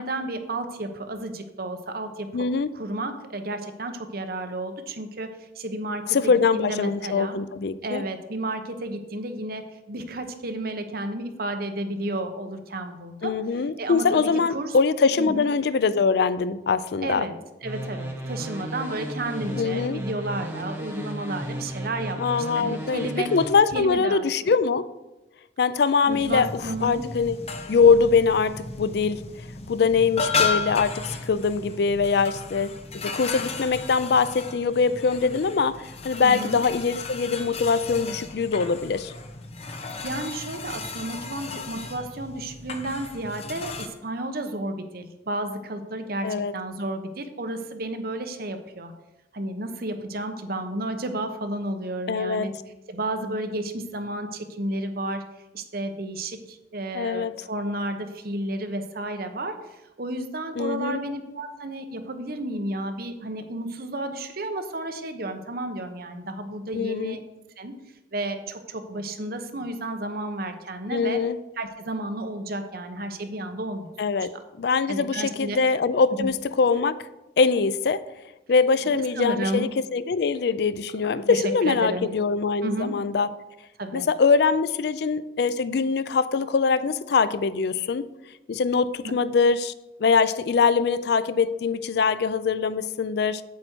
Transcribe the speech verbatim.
Neden bir altyapı, azıcık da olsa Hı altyapı hı. kurmak, eee, gerçekten çok yararlı oldu. Çünkü, işte, bir markete Sıfırdan gittiğimde başlamış mesela oldun tabii ki. Evet, bir markete gittiğimde yine birkaç kelimeyle kendimi ifade edebiliyor olurken Hı buldum. hı. E, Şimdi ama sen o tabii ki zaman kurs oraya Hı taşınmadan hı. önce biraz öğrendin Evet, aslında. evet, evet. Taşınmadan, böyle, Hı kendimce hı. videolarla, uygulamalarla bir şeyler yaptım. A, İşte, hani, harikaymış. Peki kelime motivasyonun kelime ara ara düşüyor dağarcığı mu? Yani tamamıyla, "Uf, artık, Motivasyonum hani, yordu beni artık bu dil, bu da neymiş böyle, artık sıkıldım." gibi veya, işte, mesela kursa gitmemekten bahsettin, "Yoga yapıyorum." dedin ama, hani, Hı belki daha hı. ileri seviyede bir motivasyon düşüklüğü de olabilir. Yani, şöyle aslında motivasy motivasyon düşüklüğünden ziyade İspanyolca zor bir dil. Bazı kalıpları Evet. gerçekten zor bir dil. Orası beni, böyle, şey yapıyor, hani, "Nasıl yapacağım ki ben bunu acaba?" falan oluyorum yani. Evet. İşte, bazı, böyle, geçmiş zaman çekimleri var, işte, değişik, eee, Evet. formlarda fiilleri vs. var. O yüzden Hı oralar hı. beni biraz, hani, "Yapabilir miyim ya?" Bir, hani, umutsuzluğa düşürüyor ama sonra şey diyorum, "Tamam." diyorum, yani, "Daha burada Hı hı. yenisin ve çok çok başındasın. O yüzden zaman ver Hı kendine ve hı. her şey zamanla olacak, yani, her şey bir anda olmuyor Evet. sonuçta." Bence de Hani, bu ben şimdi şekilde, hani, Hı hı. optimistik olmak en iyisi ve başaramayacağın bir şey de Sanırım. kesinlikle değildir diye düşünüyorum. Bir de şunu da Teşekkür merak ederim. ediyorum Hı aynı hı. zamanda. Tabii. Mesela öğrenme sürecin, eee, işte, günlük, haftalık olarak nasıl takip ediyorsun? İşte, not tutmadır veya, işte, ilerlemeni takip ettiğin bir çizelge hazırlamışsındır.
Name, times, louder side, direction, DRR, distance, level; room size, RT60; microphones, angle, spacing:
voice 1, 0.0-7.4 7.8-13.3 13.8-14.8 15.2-15.5 17.0-17.3 17.6-23.3 23.7-24.3 26.1-27.0 36.2-36.6 39.7-48.9 49.3-52.5 52.9-55.2 55.5-67.2 67.6-67.7 68.1-71.2 71.6-73.9 74.9-75.6 76.1-76.3 78.8-79.7 81.0-82.1 82.6-83.0 83.8-84.1 89.0-89.1, right 1 dB, 55° right, 7 dB, 1.0 m, -32 dB
voice 2, 2.3-2.7 6.1-8.0 13.2-17.3 19.6-20.0 22.2-24.9 25.6-27.4 27.7-29.2 29.7-39.1 46.2-46.5 52.1-52.5 56.9-57.3 60.6-61.0 66.7-67.2 70.9-71.4 74.0-74.3 74.6-77.0 77.4-78.0 78.5-83.3 83.9-88.1 88.5-89.7 90.0-93.4, left 5 dB, 65° left, 15 dB, 0.4 m, -23 dB
sound 1, 17.6-23.5, right 1 dB, 15° right, 1.6 m, -34 dB
sound 2, 26.0-43.9, left 4 dB, 35° left, 0.8 m, -34 dB
8.3 x 7.8 x 4.5 m, 0.99 s
head